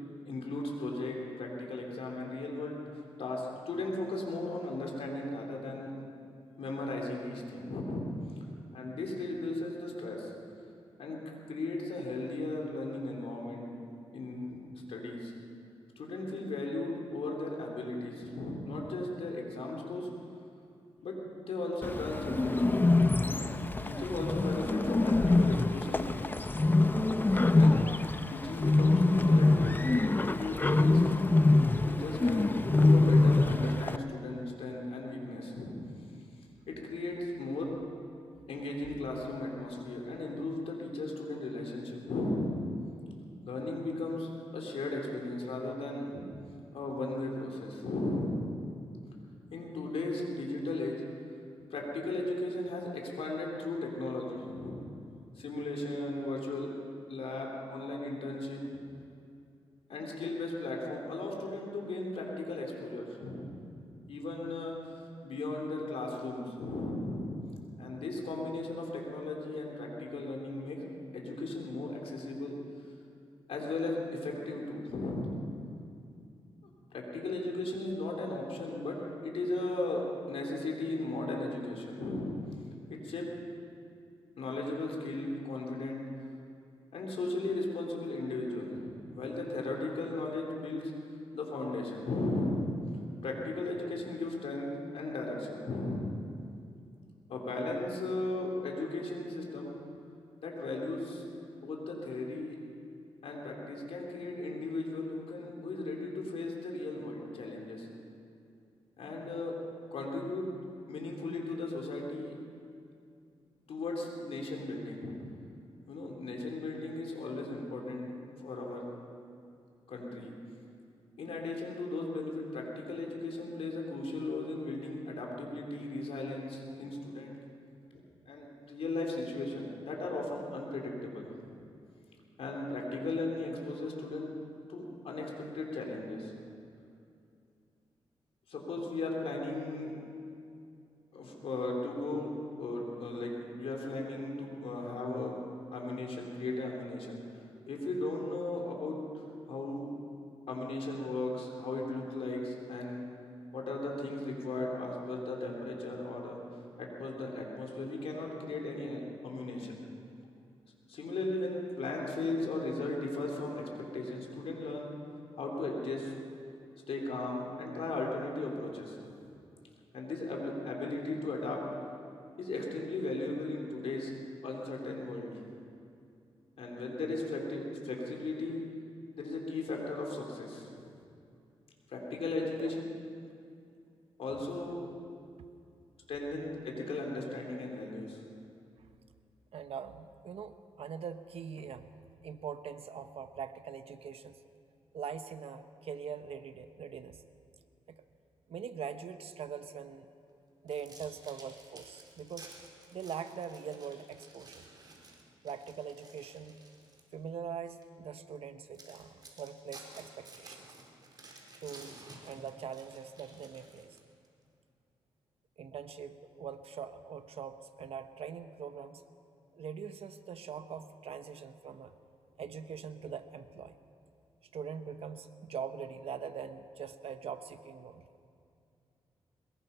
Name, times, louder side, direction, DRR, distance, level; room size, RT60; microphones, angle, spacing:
voice 1, 0.2-5.9 6.6-8.1 8.7-10.3 11.0-13.7 14.1-14.6 14.9-15.3 16.0-20.1 21.0-22.8 23.2-23.5 23.8-26.7 27.5-27.8 28.3-29.7 30.4-31.0 31.8-35.7 36.7-37.7 38.5-42.5 43.5-46.2 46.7-48.3 49.5-51.0 51.7-54.8 55.4-56.7 57.1-58.6 59.9-67.3 67.8-70.9 71.1-72.6 73.5-75.3 76.9-79.0 79.2-80.0 80.3-82.3 82.9-83.3 84.4-86.1 86.9-90.9 91.3-92.7 93.2-96.1 97.3-99.8 100.4-101.2 101.6-102.6 103.2-107.9 109.0-109.5 109.9-110.4 110.9-112.3 113.7-115.2 115.9-118.1 118.4-118.9 119.9-120.3 121.2-127.4 128.3-131.5 132.4-134.3 134.7-136.3 138.5-140.0 141.1-145.4 145.7-149.9 150.5-153.0 153.5-156.4 156.8-159.8 160.9-164.9 165.4-166.1 166.9-169.0 169.9-171.6 172.4-174.1 174.4-175.4 176.6-178.6 179.2-180.9 181.9-182.9 184.2-184.8 186.1-188.2, left 2 dB, 80° left, 0 dB, 4.0 m, -36 dB
Bird, 21.8-34.0, left 2 dB, 20° left, 0.6 m, -25 dB
voice 2, 184.3-184.7 189.5-191.9 192.2-194.4 194.9-197.2 197.9-198.0 198.5-200.1 200.6-202.5 202.9-204.6 205.4-206.6 207.1-210.7 211.6-214.0 215.6-219.0 219.5-221.9 222.4-223.8 224.5-228.0, right 7 dB, 75° right, 10 dB, 1.0 m, -42 dB
sound 1, 200.7-207.1 207.7-207.8 208.4-208.5 208.7-214.3, right 2 dB, 45° right, 4.1 m, -53 dB
22.5 x 20.5 x 5.6 m, 2.5 s
cardioid pair, 90°, 10 cm